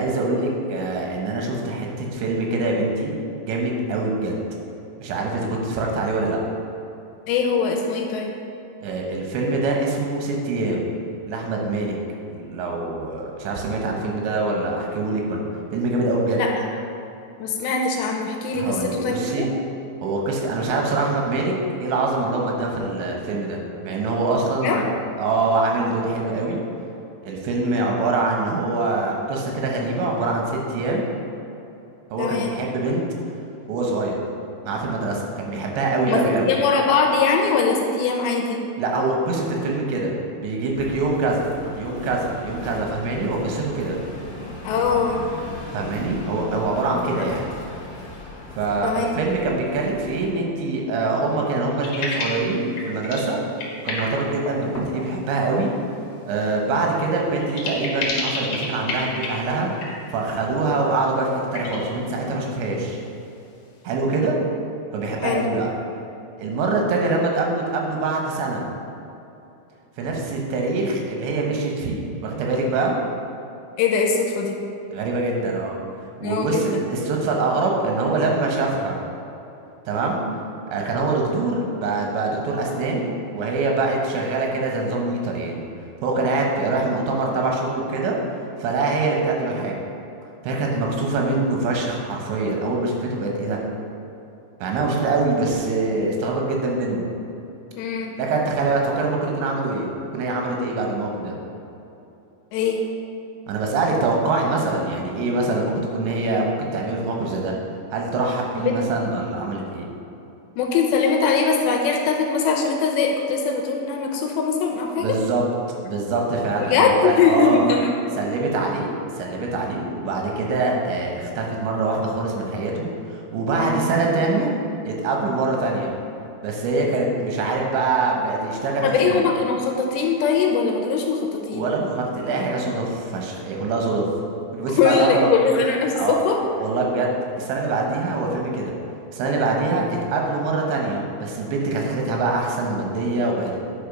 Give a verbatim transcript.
عايز اقول لك آه، ان انا شفت حته فيلم كده يا بنتي جامد قوي بجد. مش عارف اذا كنت اتفرجت عليه ولا لا. ايه هو اسمه ايه طيب؟ آه، الفيلم ده اسمه ست ايام لاحمد مالك. لو مش عارف سمعت عن الفيلم ده ولا احكيه لك، ولا فيلم جامد قوي بجد. لا، ما سمعتش عنه، احكي لي هقول قصته لك طيب كده. بصي. هو قصة، انا مش عارف بصراحه احمد مالك ايه العظمه اللي هو قدمها في الفيلم ده، مع ان هو اصلا بجد؟ اه عامل دور حلو قوي. الفيلم عباره عن ان هو قصه كده غريبه، عباره عن ست ايام. هو كان تمام. بيحب بنت وهو صغير معاه في المدرسه، كان بيحبها قوي هما ست قوي ايام قوي. ورا بعض يعني ولا ست ايام عادي؟ لا، هو قصه الفيلم كده بيجيب لك يوم كذا يوم كذا يوم كذا، فاهماني؟ هو قصته كده، اه. فاهماني؟ هو هو عباره عن كده يعني. تمام. فالفيلم كان بيتكلم في ايه؟ ان انت آه هما كانوا هما اتنين صغيرين في المدرسه، كان مرتبط جدا بالبنت دي بيحبها قوي. آه بعد كده البنت دي تقريبا حصلت مشاكل عندها من اهلها، فخدوها وقعدوا بقى في حته تانيه خالص، ومن ساعتها ما شافهاش. حلو كده؟ فبيحبها قوي حلو. بقى. المره التانيه لما اتقابلوا اتقابلوا بعد سنه في نفس التاريخ اللي هي مشيت فيه، واخده بالك بقى؟ ايه ده، ايه الصدفة دي؟ غريبه جدا اه. اه وبص، جدا. الصدفه الاغرب ان هو لما شافها، تمام، آه، كان هو دكتور بقى, بقى دكتور اسنان، وهي بقت شغاله كده زي نظام ميتر يعني. فهو كان قاعد رايح مؤتمر تبع شغله كده، فلقاها هي اللي بتقدم الحاجه. فهي كانت مكسوفه منه فشخ حرفيا. اول ما شافته بقت ايه ده؟ مع انها مش قوي، بس آه، استغربت جدا منه. امم لكن انت خلي بالك، فكر ممكن تكون عملوا ايه؟ ممكن هي عملت ايه بعد الموقف ده؟ ايه؟ انا بسألك توقعي مثلا، يعني ايه مثلا ممكن تكون هي ممكن تعمله في موقف زي ده؟ هل ترحب بيه مثلا ولا عملت ايه؟ ممكن سلمت عليه بس بعد كده اختفت مثلا عشان انت زي كنت لسه بتقول انها مكسوفة مثلا او حاجة. بالظبط بالظبط فعلا. هو اه بجد؟ سلمت عليه سلمت عليه وبعد كده آه، اختفت مرة واحدة خالص من حياته. وبعد سنة تانية اتقابلوا مرة تانية، بس هي كانت مش عارف بقى، بقت طب اشتغلت ايه، هما في، كانوا مخططين طيب ولا ما كانوش مخططين؟ ولا بخط لا حاجة صدف فشخ، هي كلها صدف. بصي بقى كل لما كل سنة نفس اه الصدفة؟ والله بجد، السنه اللي بعديها هو فيلم كده، السنه اللي بعديها اتقابلوا مره تانية، بس البنت كانت حالتها بقى احسن ماديه وبقت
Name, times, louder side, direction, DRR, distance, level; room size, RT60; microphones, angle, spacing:
voice 1, 0.0-3.2 3.5-4.4 5.0-6.4 8.8-10.9 11.3-11.9 12.3-15.4 15.7-16.4 18.5-19.5 20.0-21.5 21.8-24.8 25.2-26.6 27.2-31.1 32.1-33.0 33.7-34.2 34.6-36.5 38.8-40.1 40.4-41.5 41.8-44.0 45.7-47.5 48.6-53.4 53.8-55.7 56.3-59.7 60.1-63.0 63.8-64.4 64.9-65.7 66.4-68.6 70.0-72.9 74.9-75.8 76.2-79.0 79.9-80.2 80.7-85.6 86.0-88.3 88.6-89.8 90.4-93.6 94.6-97.1 98.2-99.9 100.1-101.4 103.5-107.5 107.9-109.9 115.0-115.4 115.8-117.7 118.2-118.9 119.2-124.5 124.8-125.9 126.4-129.2 131.5-134.1 134.5-135.3 136.0-136.2 136.6-138.7 139.1-143.6, right 3 dB, 85° right, 0 dB, 3.4 m, -24 dB
voice 2, 7.3-8.3 16.3-16.7 17.4-19.5 24.6-24.8 32.2-32.5 36.1-38.6 44.6-45.2 47.0-47.1 48.8-49.1 65.2-65.5 73.8-74.6 76.2-76.8 97.8-98.1 102.5-102.8 108.6-108.7 110.6-115.1 116.6-117.9 123.5-123.8 128.8-131.7 134.8-136.4 139.6-139.7, left 5 dB, 80° left, 2 dB, 2.9 m, -21 dB
sound 1, 40.7-50.3, left 2 dB, 40° left, 1.6 m, -37 dB
sound 2, 51.8-52.5 52.7-53.3 53.6-55.1 57.4-59.3 59.7-60.3 61.5-61.9, left 2 dB, 60° left, 2.2 m, -29 dB
10.0 x 5.1 x 5.2 m, 2.8 s
omnidirectional pair, 5.2 m